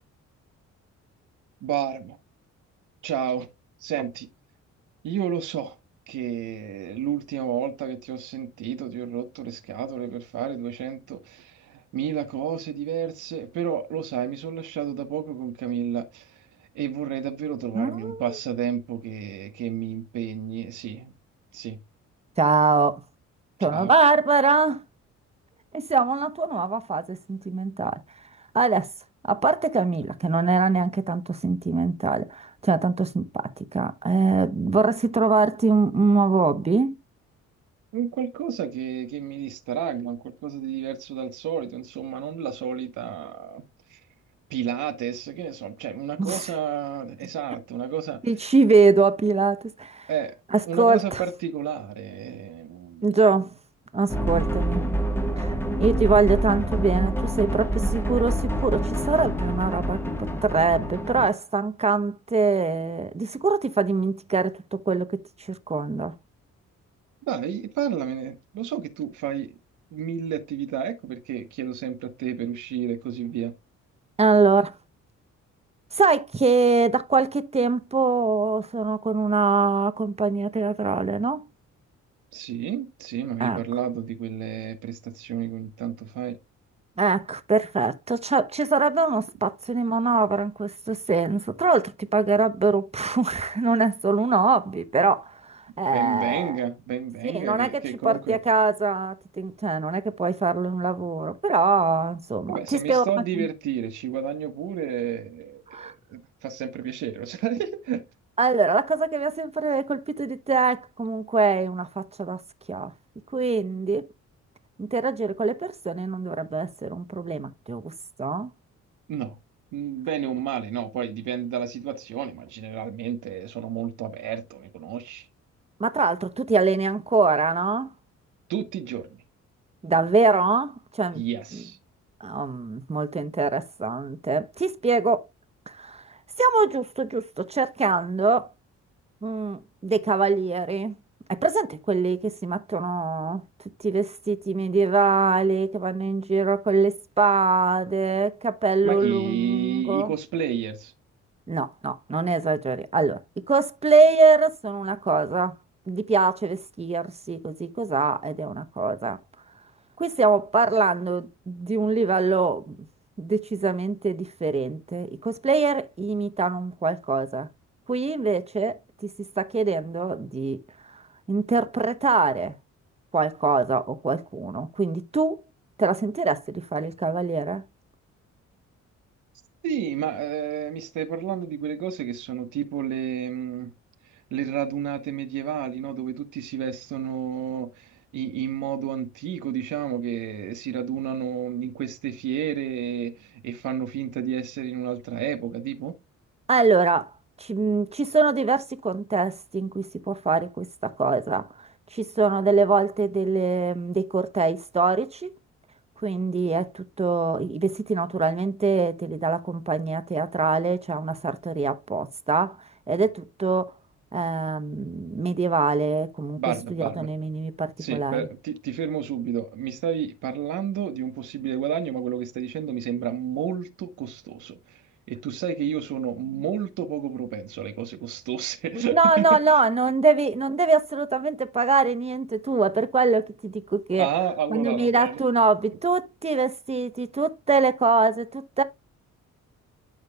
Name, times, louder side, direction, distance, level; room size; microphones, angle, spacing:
voice 1, 1.6-2.2 3.0-3.5 3.8-4.3 5.0-5.8 6.1-16.3 16.7-21.1 21.5-21.8 23.6-23.9 37.9-43.7 43.9-44.0 44.5-48.2 50.1-50.4 50.6-53.0 67.3-69.5 69.9-73.6 82.3-86.4 95.9-98.4 102.5-108.0 119.1-119.4 119.7-125.3 128.5-129.1 131.1-131.8 148.8-150.9 179.6-183.7 184.3-195.9 216.4-217.1 217.8-224.6 225.1-229.3 234.0-235.2, right 10 dB, 80° right, 1.0 m, -30 dB
voice 2, 17.7-18.3 22.4-23.0 23.6-24.8 25.7-28.0 28.5-28.9 29.3-36.9 46.2-46.5 48.2-50.1 50.5-51.2 53.0-53.5 53.9-54.8 55.4-60.0 60.4-65.2 65.5-66.2 74.2-74.7 75.9-81.4 83.4-83.6 87.0-96.6 97.2-103.0 103.3-103.5 105.7-105.9 108.4-112.4 112.7-112.9 113.3-114.0 114.8-117.9 118.2-118.5 125.8-127.9 129.8-131.2 131.5-131.6 132.2-135.2 135.7-138.5 139.2-140.9 141.3-143.4 143.8-150.1 151.5-153.2 153.5-155.6 155.9-159.2 160.0-162.8 163.2-167.5 167.9-170.6 170.9-171.0 171.3-172.6 173.1-175.4 175.8-177.6 196.5-197.1 197.4-205.3 206.0-213.7 214.1-218.3 228.9-234.1 234.5-238.6, right 4 dB, 20° right, 0.8 m, -23 dB
sound 1, 54.1-61.3, right 1 dB, 5° left, 1.3 m, -26 dB
12.0 x 5.1 x 2.3 m
cardioid pair, 90°, 30 cm